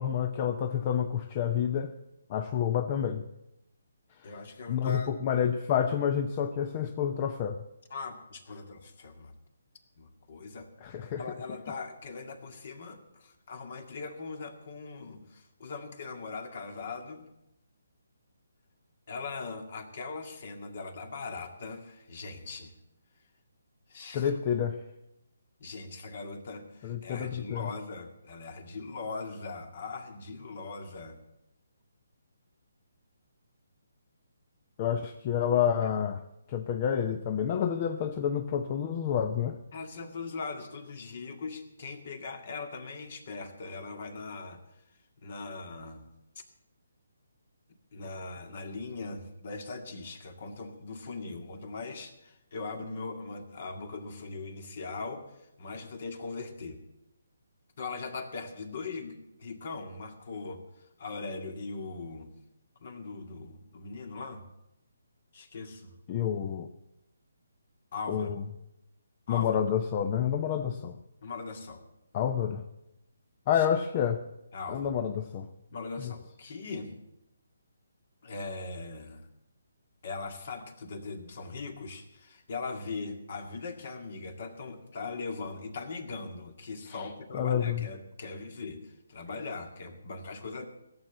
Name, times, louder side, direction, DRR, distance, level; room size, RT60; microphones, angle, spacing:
voice 1, 0.0-1.9 2.3-3.3 4.2-4.3 4.7-7.6 10.8-11.2 24.1-24.8 26.8-27.7 34.8-36.2 36.5-39.6 66.1-66.7 68.1-68.4 69.3-71.0 72.1-72.6 73.5-74.2 74.7-75.5 76.0-76.1 86.9-87.9, left 8 dB, 30° left, 8 dB, 0.7 m, -29 dB
voice 2, 4.2-5.1 7.9-9.3 10.0-10.7 11.2-17.2 19.1-22.7 23.9-24.3 25.6-31.2 39.7-44.6 45.2-46.1 46.4-46.5 47.9-56.8 57.8-60.6 61.0-62.3 62.8-64.4 65.3-65.9 67.9-68.4 69.3-69.6 71.2-71.8 73.5-73.7 74.5-74.9 75.7-76.9 78.2-79.3 80.0-90.7, left 4 dB, 50° left, 7 dB, 2.0 m, -40 dB
16.0 x 7.4 x 8.0 m, 0.88 s
hypercardioid pair, 150°, 0 cm